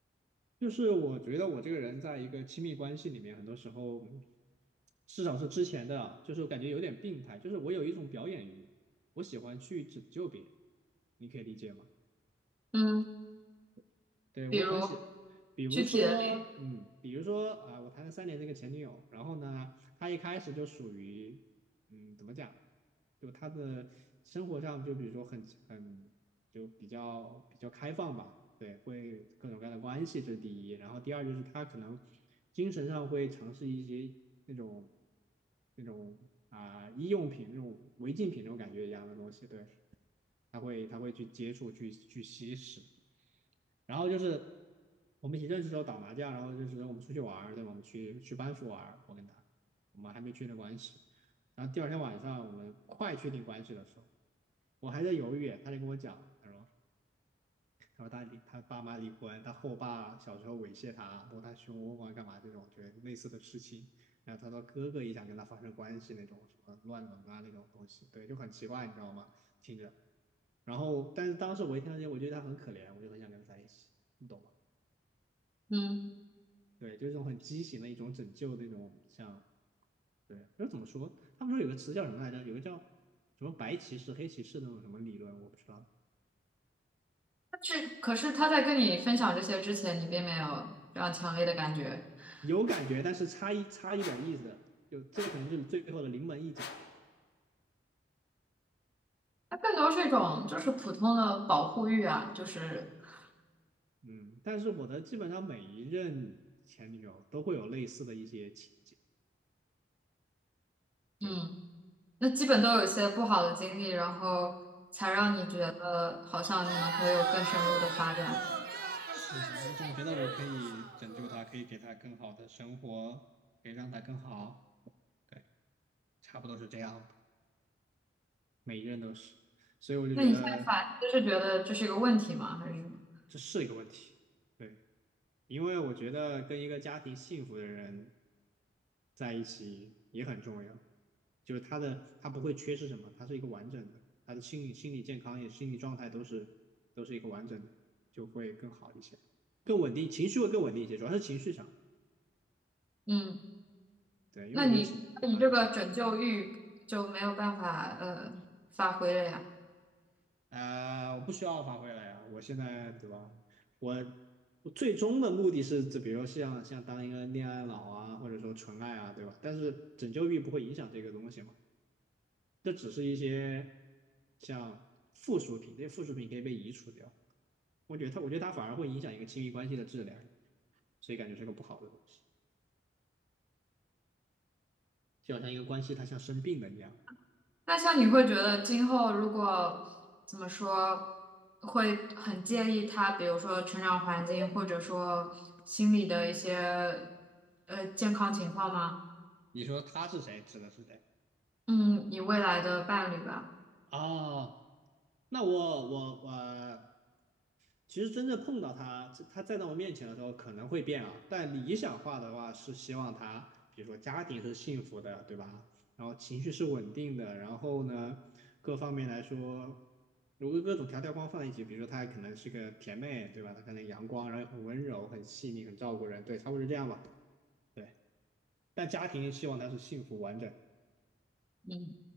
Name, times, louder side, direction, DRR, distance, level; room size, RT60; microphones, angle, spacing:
voice 1, 0.6-4.2 5.1-8.7 9.2-10.5 11.2-11.9 14.3-15.0 15.6-19.7 20.0-21.4 21.9-22.5 23.2-23.9 24.3-26.1 26.5-28.3 28.6-32.0 32.5-34.1 34.5-34.9 35.8-36.2 36.5-39.7 40.5-42.8 43.9-44.5 45.2-49.4 49.9-51.0 51.6-54.0 54.8-56.7 58.0-63.9 64.3-69.3 69.6-69.9 70.7-73.9 74.2-74.4 76.8-79.4 80.3-81.1 81.4-82.8 83.4-85.8 92.4-94.6 94.9-96.7 104.0-106.4 106.7-108.9 111.2-111.4 115.2-115.4 119.1-123.2 123.6-124.6 125.3-125.4 126.2-127.1 128.7-129.3 129.6-130.7 133.3-134.1 134.6-134.8 135.5-138.1 139.2-140.8 141.5-143.9 144.3-146.5 147.0-147.7 148.1-149.2 149.7-151.7 154.4-154.9 155.3-155.6 160.5-164.1 164.6-171.5 172.6-173.7 174.4-174.8 175.2-177.1 177.9-180.3 181.0-182.2 185.2-187.0 199.5-201.0 203.9-204.5 205.3-206.8 207.9-215.6 216.0-219.8 220.4-227.0 227.8-227.9 228.8-230.6, right 3 dB, 40° right, 10 dB, 0.4 m, -39 dB
voice 2, 12.7-13.1 14.5-14.9 15.7-16.3 75.7-76.2 87.6-92.4 99.6-103.3 111.2-111.6 112.2-114.6 114.9-118.5 130.2-133.0 153.1-153.4 154.5-154.9 155.2-156.5 156.9-158.4 158.8-159.4 187.1-187.2 187.7-189.8 190.3-191.0 191.6-197.1 197.7-199.0 201.7-203.5 231.6-231.9, right 1 dB, 10° right, 8 dB, 0.8 m, -31 dB
sound 1, 92.6-93.0 94.0-94.4 95.1-95.5 96.5-96.9, left 5 dB, 65° left, 1.2 m, -44 dB
Crowd, 116.4-121.4, right 6 dB, 55° right, 0.9 m, -36 dB
26.5 x 18.0 x 2.7 m, 1.4 s
head